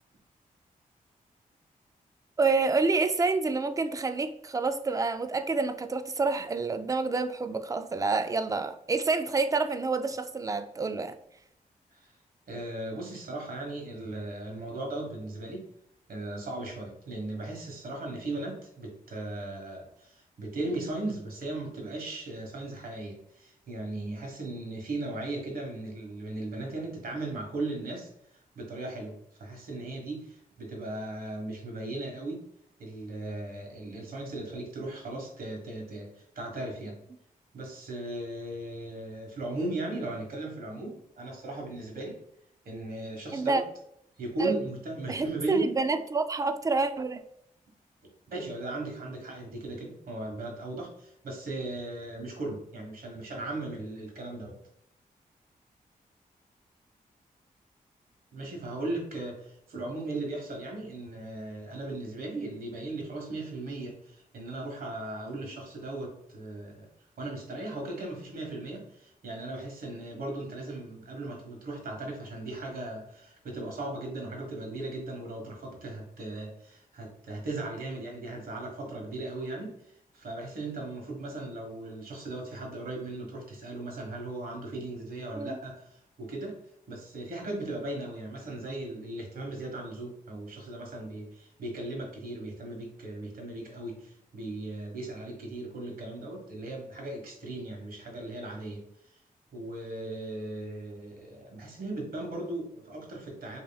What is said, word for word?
قولي ايه الساينز اللي ممكن تخليك خلاص تبقى متأكد انك هتروح تصرح اللي قدامك ده بحبك خلاص؟ لا يلا، ايه الساينز تخليك تعرف ان هو ده الشخص اللي هتقول له يعني؟ آه، بصي الصراحة يعني ال- الموضوع دوت بالنسبة لي آه، صعب شوية، لأن بحس الصراحة إن في بنات بت آه، بترمي ساينز، بس هي ما بتبقاش ساينز حقيقية. يعني حاسس إن في نوعية كده من ال- من البنات يعني بتتعامل مع كل الناس بطريقة حلوة، فحاسس إن هي دي بتبقى مش مبينة قوي الساينز اللي تخليك تروح خلاص ت- ت- ت- تعترف يعني. بس آه، في العموم يعني لو هنتكلم في العموم، انا الصراحه بالنسبه لي ان الشخص انت دوت يكون مهت- مهتم بحس ان بيا. البنات واضحة اكتر اوي من الولاد. ماشي، ده عندك عندك حق في دي، كده كده هو البنات اوضح، بس آه، مش كله يعني، مش هن- مش هنعمم ال- الكلام دوت. ماشي، فهقول لك آه، في العموم ايه اللي بيحصل. يعني ان آه، انا بالنسبه لي اللي يبين لي خلاص مية في المية ان انا اروح اقول للشخص دوت آه، وانا مستريح، هو كده كده مفيش مية في المية. يعني انا بحس ان برضو انت لازم قبل ما ت- تروح تعترف، عشان دي حاجه بتبقى صعبه جدا وحاجه بتبقى كبيره جدا، ولو اترفضت هت هت هتزعل جامد يعني، دي هتزعلك فتره كبيره قوي يعني. فبحس ان انت المفروض مثلا لو الشخص دوت في حد قريب منه تروح تساله مثلا هل هو عنده فيلينجز فيا ولا مم. لا وكده. بس في حاجات بتبقى باينه قوي، يعني مثلا زي ال- الاهتمام بزياده عن اللزوم، او الشخص ده مثلا بي بيكلمك كتير، بيهتم بيك بيهتم بيك قوي، بي بيسأل عليك كتير، كل الكلام دوت اللي هي حاجه اكستريم يعني، مش حاجه اللي هي العاديه. وبحس ان هي بتبان برضو في اكتر في التعامل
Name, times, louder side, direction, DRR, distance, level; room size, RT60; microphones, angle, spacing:
voice 1, 2.4-11.2 43.3-43.6 44.4-44.5 45.1-47.2 85.3-85.6, right 3 dB, 25° right, 9 dB, 0.3 m, -28 dB
voice 2, 12.5-15.7 16.1-32.4 32.8-37.0 37.5-42.2 42.6-43.6 44.2-45.7 48.3-54.6 58.3-66.9 67.2-86.6 86.9-99.2 99.5-103.6, right 2 dB, 80° right, 1 dB, 1.3 m, -37 dB
5.5 x 2.9 x 2.3 m, 0.75 s
wide cardioid pair, 100°, 15 cm